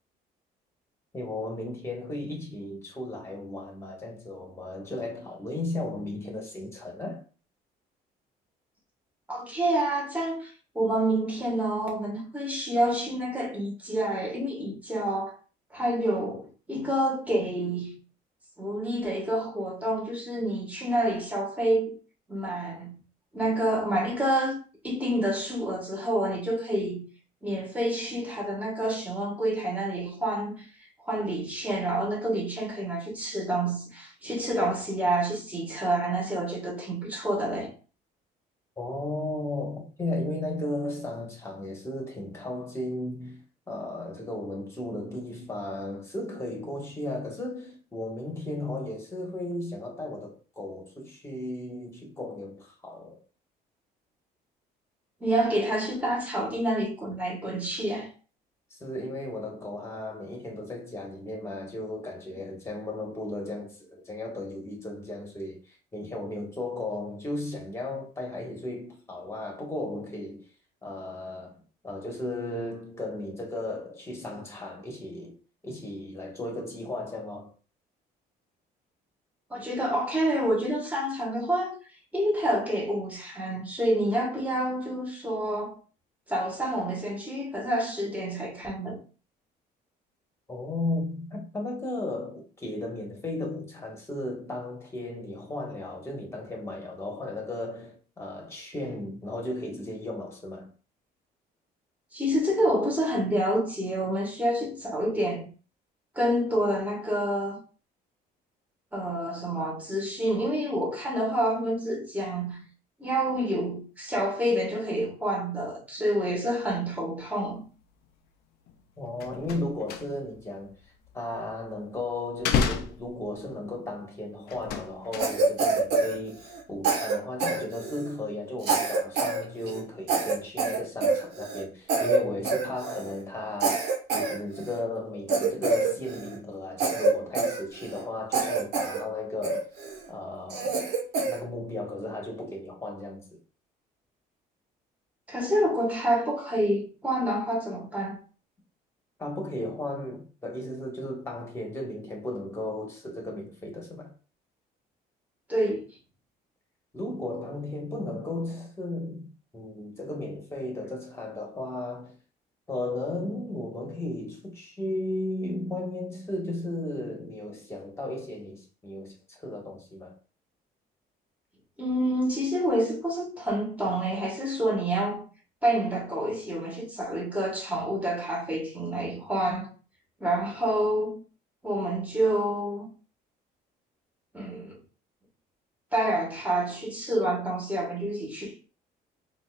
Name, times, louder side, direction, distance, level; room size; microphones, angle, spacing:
voice 1, 1.1-7.2 38.8-43.4 43.7-53.2 58.7-65.6 65.9-70.4 70.8-75.3 75.6-77.5 90.5-100.7 119.0-120.7 121.1-139.7 140.1-140.8 141.2-143.2 149.2-154.1 156.9-159.3 159.5-162.1 162.7-170.1, left 2 dB, 15° left, 1.4 m, -35 dB
voice 2, 9.3-15.3 15.7-18.0 18.6-21.9 22.3-23.0 23.3-24.6 24.8-27.1 27.4-30.7 31.0-37.7 55.2-58.1 79.5-81.7 82.1-85.8 86.3-89.0 102.1-105.5 106.1-107.6 108.9-112.6 113.0-117.6 145.3-148.2 155.5-155.8 171.8-175.2 175.6-179.7 180.2-181.2 181.6-182.9 184.3-184.8 185.9-188.7, right 1 dB, 10° right, 1.6 m, -28 dB
sound 1, 118.7-118.8 119.1-120.4 120.7-121.8 122.3-123.7 124.5-125.7 125.9-126.4 126.7-126.9, left 6 dB, 70° left, 0.5 m, -31 dB
Cough, 125.2-126.6 126.8-128.1 128.6-129.4 129.7-129.8 130.1-131.6 131.9-132.2 132.4-133.1 133.6-134.8 135.3-136.4 136.8-138.0 138.3-139.0 139.4-140.0 140.5-141.4, right 3 dB, 75° right, 1.2 m, -26 dB
4.1 x 2.7 x 2.3 m
cardioid pair, 110°, 17 cm